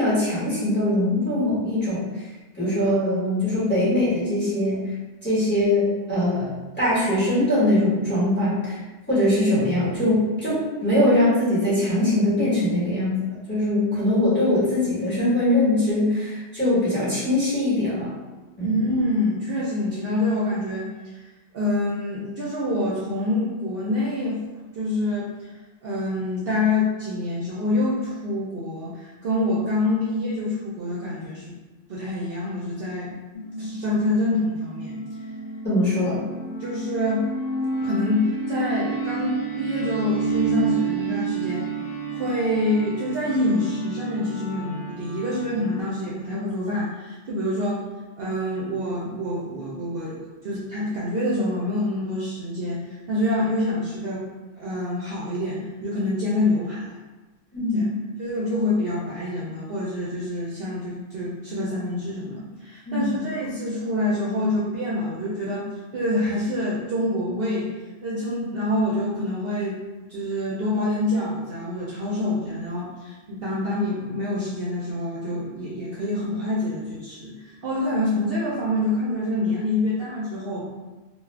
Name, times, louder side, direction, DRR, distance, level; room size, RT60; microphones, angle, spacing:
voice 1, 0.0-2.0 2.6-4.8 5.2-8.8 9.1-18.1 18.6-18.7 35.6-36.2 57.5-57.9 62.9-63.1, left 1 dB, 10° left, -11 dB, 1.1 m, -22 dB
voice 2, 18.6-21.2 21.5-24.4 24.7-25.5 25.8-31.5 31.9-33.1 33.6-35.0 36.6-37.3 37.8-41.6 42.1-47.8 48.2-54.3 54.6-57.0 57.7-57.8 58.2-65.7 65.9-67.7 68.0-69.8 70.1-80.7, left 1 dB, 60° right, -6 dB, 0.7 m, -26 dB
sound 1, 33.3-45.8, right 4 dB, 40° left, 0.7 m, -30 dB
2.4 x 2.3 x 3.2 m, 1.2 s
omnidirectional pair, 1.3 m